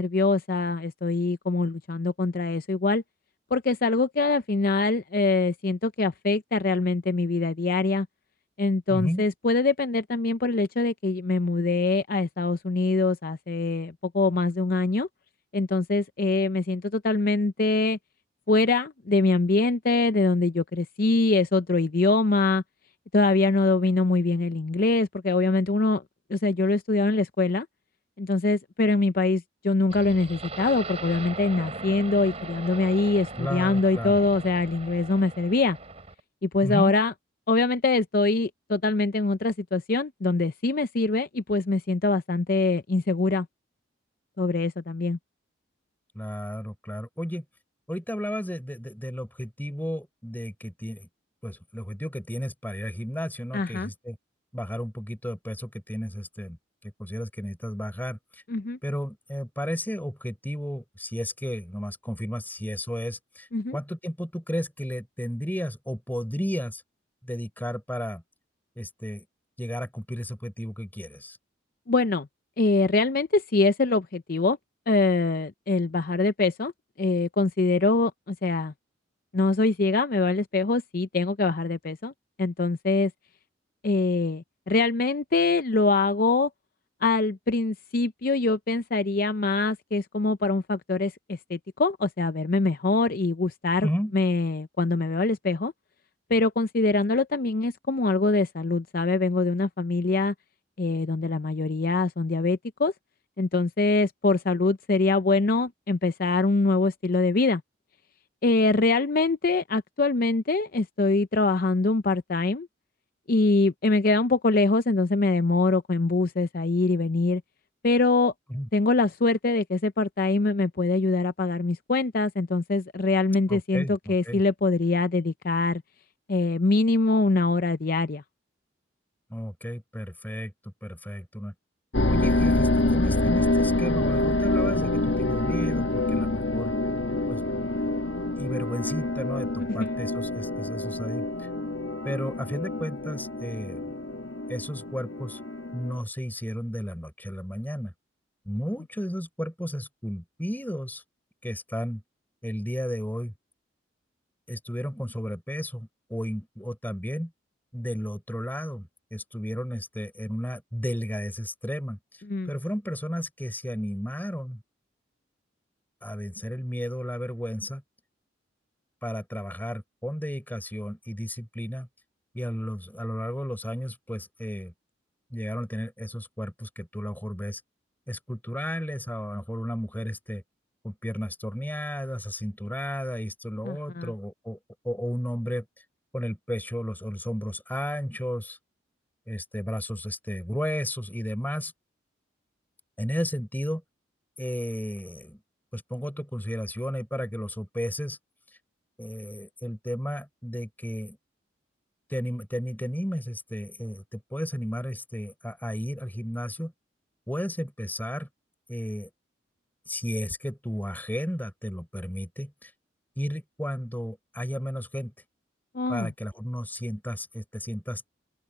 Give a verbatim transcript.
nerviosa, estoy como luchando contra eso igual, porque es algo que al final eh, siento que afecta realmente mi vida diaria. Ujú, Entonces puede depender también por el hecho de que me mudé a Estados Unidos hace poco más de un año. Entonces eh, me siento totalmente fuera de mi ambiente, de donde yo crecí, es otro idioma, todavía no domino muy bien el inglés, porque obviamente uno, o sea, yo lo he estudiado en la escuela, entonces, pero en mi país yo nunca lo he necesitado, porque obviamente naciendo y criándome ahí, claro, estudiando y claro. todo, o sea, el inglés no me servía. Y pues Ujú, ahora, obviamente estoy totalmente en otra situación donde sí me sirve y pues me siento bastante insegura sobre eso también. claro, claro. Oye, ahorita hablabas de de de del objetivo de que tiene, pues, el objetivo que tienes para ir al gimnasio, ¿no? Que Ajá. dijiste bajar un poquito de peso que tienes, este, que consideras que necesitas bajar. Ujú, Pero, eh, para ese objetivo, si es que nomás confirmas si eso es, ujú. ¿cuánto tiempo tú crees que le tendrías o podrías dedicar para, este, llegar a cumplir ese objetivo que quieres? Bueno, eh, realmente sí es el objetivo, eh, el bajar de peso. Eh, considero, o sea, no soy ciega, me veo al espejo, sí tengo que bajar de peso. Entonces, eh, realmente lo hago al principio, yo pensaría más que es como para un factor es- estético, o sea, verme mejor y Ujú, gustarme cuando me veo al espejo, pero considerándolo también es como algo de salud, ¿sabe? Vengo de una familia eh, donde la mayoría son diabéticos, entonces por salud sería bueno empezar un nuevo estilo de vida. Eh, realmente, actualmente estoy trabajando un part-time y, eh, me queda un poco lejos, entonces me demoro con buses a ir y venir, pero ujú. tengo la suerte de que ese part-time me puede ayudar a pagar mis cuentas, entonces realmente Okey, siento que sí okey, le podría dedicar, eh, mínimo una hora diaria. okey, perfecto, perfecto, ¿no? Oye, e este, en este en este esquema, bueno, ahorita hablabas de que tú tienes miedo porque a lo mejor, pues, y vergüencita, ¿no? De toparte Ujú, esos es es esos ahí. Pero a fin de cuentas, eh, esos cuerpos no se hicieron de la noche a la mañana. Muchos de esos cuerpos esculpidos que están el día de hoy estuvieron con sobrepeso o, in- o también del otro lado, estuvieron este, en una delgadez extrema, pero mm, fueron personas que se animaron a vencer el miedo o la vergüenza para trabajar con dedicación y disciplina y a, los, a lo largo de los años, pues eh, llegaron a tener esos cuerpos que tú a lo mejor ves esculturales, a lo mejor una mujer este, con piernas torneadas, acinturada, y esto, lo otro, ajá, o, o- o- o un hombre con el pecho, los, o los hombros anchos, este, brazos este, gruesos y demás. En ese sentido, eh, pues pongo a tu consideración ahí para que lo sopeses, eh, el tema de que te anim te ani te animes, este, eh, te puedes animar, este, a a ir al gimnasio. Puedes empezar, eh, si es que tu agenda te lo permite, ir cuando haya menos gente, para oh, que a lo mejor no sientas, eh, te sientas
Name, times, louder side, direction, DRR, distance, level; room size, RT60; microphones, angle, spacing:
voice 1, 0.0-3.0 3.5-8.1 8.6-15.1 15.5-18.0 18.5-22.6 23.1-26.0 26.3-27.7 28.2-35.8 36.4-37.1 37.5-43.5 44.4-45.2 53.5-53.9 58.5-58.8 63.5-63.8 71.9-72.3 72.6-74.6 74.9-76.7 77.0-78.7 79.3-82.1 82.4-83.1 83.8-86.5 87.0-93.9 94.1-95.7 96.3-100.3 100.8-102.9 103.4-107.6 108.4-112.7 113.3-117.4 117.8-118.3 118.7-125.8 126.3-128.2 139.6-140.0 162.3-162.5 183.6-184.1 215.7-216.1, left 3 dB, 50° left, 0.6 m, -24 dB
voice 2, 8.9-9.2 33.4-34.2 36.6-36.9 46.1-47.4 47.9-51.1 51.4-54.2 54.5-56.6 56.8-58.4 58.8-66.8 67.2-68.2 68.8-69.3 69.6-71.4 93.8-94.1 118.5-118.7 123.5-124.4 129.3-130.5 130.8-131.5 132.1-136.7 137.3-137.9 138.4-141.3 142.0-143.9 144.5-145.4 145.7-147.9 148.5-151.0 151.4-152.0 152.4-153.3 154.5-157.3 157.7-164.6 166.0-167.8 169.0-171.9 172.3-174.7 175.3-177.6 178.1-180.4 180.8-184.6 184.8-185.7 186.1-188.6 189.3-191.7 193.0-193.8 194.4-195.4 195.7-198.2 199.0-201.2 202.1-206.7 207.3-208.3 208.7-209.1 209.9-212.7 213.2-215.1 215.9-218.1, equal, 10° left, 5.7 m, -33 dB
sound 1, 29.9-36.2, right 3 dB, 35° right, 4.4 m, -38 dB
sound 2, 131.9-146.0, left 2 dB, 70° left, 1.6 m, -26 dB
open air
head